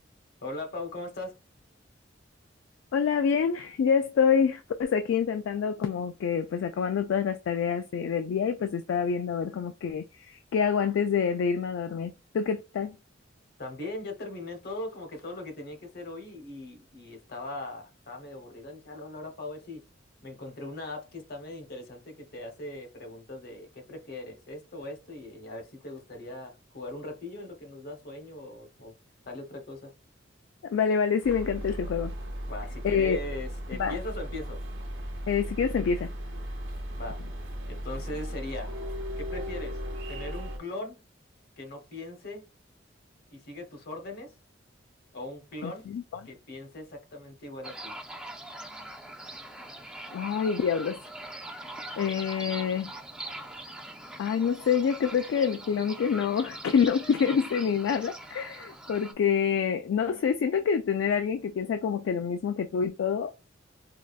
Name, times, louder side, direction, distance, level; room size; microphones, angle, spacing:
voice 1, 0.4-1.4 13.6-19.8 20.2-28.9 29.3-29.9 32.5-34.6 37.0-37.2 37.7-38.7 39.2-39.8 40.1-41.0 41.6-42.4 43.3-44.3 45.1-45.9 46.2-47.9, left 2 dB, 55° left, 0.9 m, -40 dB
voice 2, 2.9-12.9 30.6-32.1 32.8-33.2 33.8-34.0 35.3-36.1 45.6-46.2 50.1-51.0 52.0-52.9 54.2-63.3, left 6 dB, 80° left, 0.3 m, -27 dB
sound 1, 31.2-40.6, equal, 80° right, 0.7 m, -36 dB
sound 2, 47.6-59.1, right 1 dB, 5° right, 0.4 m, -42 dB
4.7 x 2.2 x 2.3 m
head